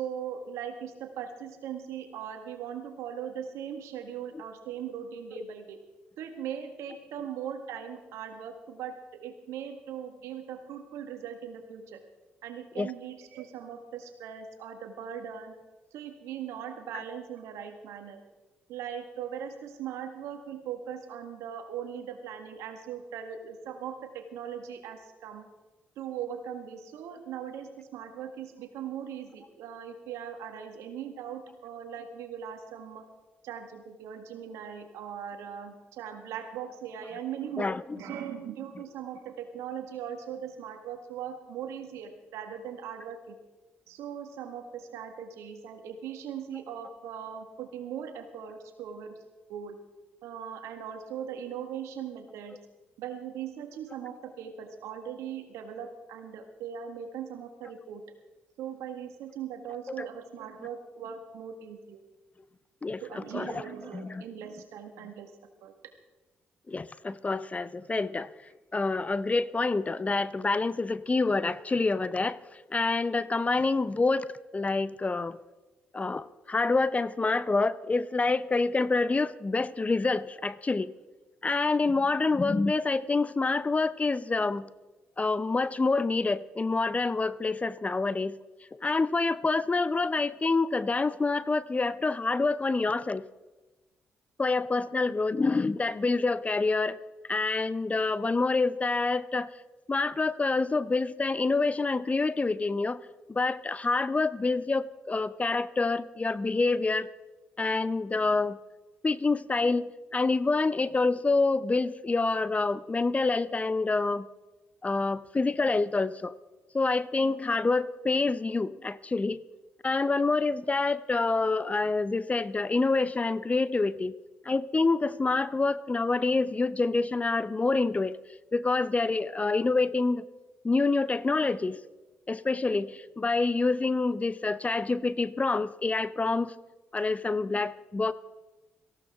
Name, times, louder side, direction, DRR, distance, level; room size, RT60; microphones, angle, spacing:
voice 1, 0.0-5.8 6.2-12.0 12.4-15.5 15.9-18.2 18.7-25.5 26.0-33.1 33.4-43.4 43.9-49.2 49.5-49.8 50.2-52.6 53.0-58.0 58.6-62.0 63.0-65.3 65.6-65.7 81.9-82.1 94.9-95.1, right 8 dB, 75° right, 7 dB, 1.6 m, -39 dB
voice 2, 37.6-38.0 60.0-60.1 62.8-63.6 63.9-64.3 66.7-68.3 68.7-72.4 72.7-74.3 74.5-75.4 75.9-80.9 81.4-84.7 85.2-88.4 88.7-93.2 94.4-97.0 97.3-99.5 99.9-103.0 103.3-107.1 107.6-108.6 109.0-114.3 114.8-116.3 116.7-119.4 119.8-124.1 124.4-128.2 128.5-130.2 130.6-131.8 132.3-136.5 136.9-138.1, left 3 dB, 30° left, 16 dB, 0.6 m, -27 dB
18.0 x 15.5 x 3.6 m, 1.2 s
hypercardioid pair, 45°, 5 cm